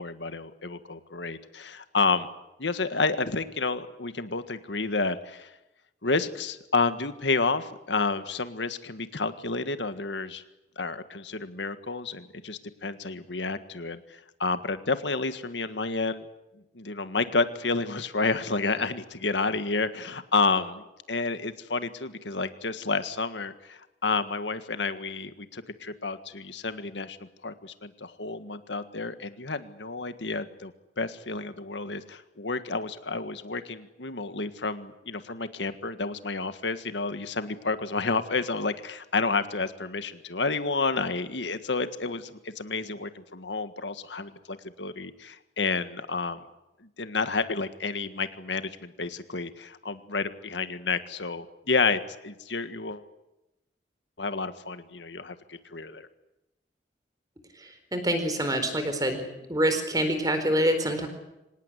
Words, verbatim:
worry about it. It will, it will go great. Um, yes, I, I think you know we can both agree that risks um, do pay off. Uh, some risks can be calculated, others are considered miracles, and it just depends how you react to it. Uh, but uh, definitely, at least for me on my end, you know, my gut feeling was right. I was like, I, I need to get out of here. Um, and it's funny too because like just last summer, uh, my wife and I we we took a trip out to Yosemite National Park. We spent the whole month out there, and you had no idea the best feeling of the world is work. I was I was working remotely from you know from my camper. That was my office. You know, the Yosemite Park was my office. I was like, I don't have to ask permission to anyone. I yeah, so it's it was it's amazing working from home, but also having the flexibility and um and not having like any micromanagement basically um, right up behind your neck. So yeah, it's it's you you will have a lot of fun and you know you'll have a good career there. And thank you so much. Like I said, risk can be calculated sometimes.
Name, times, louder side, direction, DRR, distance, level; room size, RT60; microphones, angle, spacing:
voice 1, 0.0-2.3 2.6-5.5 6.0-10.4 10.8-14.0 14.4-16.3 16.7-27.2 27.4-30.7 31.0-46.4 47.0-53.0 54.2-56.1, left 3 dB, 85° left, 10 dB, 1.7 m, -30 dB
voice 2, 57.6-59.2 59.5-61.1, right 1 dB, 20° right, 8 dB, 4.4 m, -26 dB
25.5 x 18.5 x 9.9 m, 0.94 s
head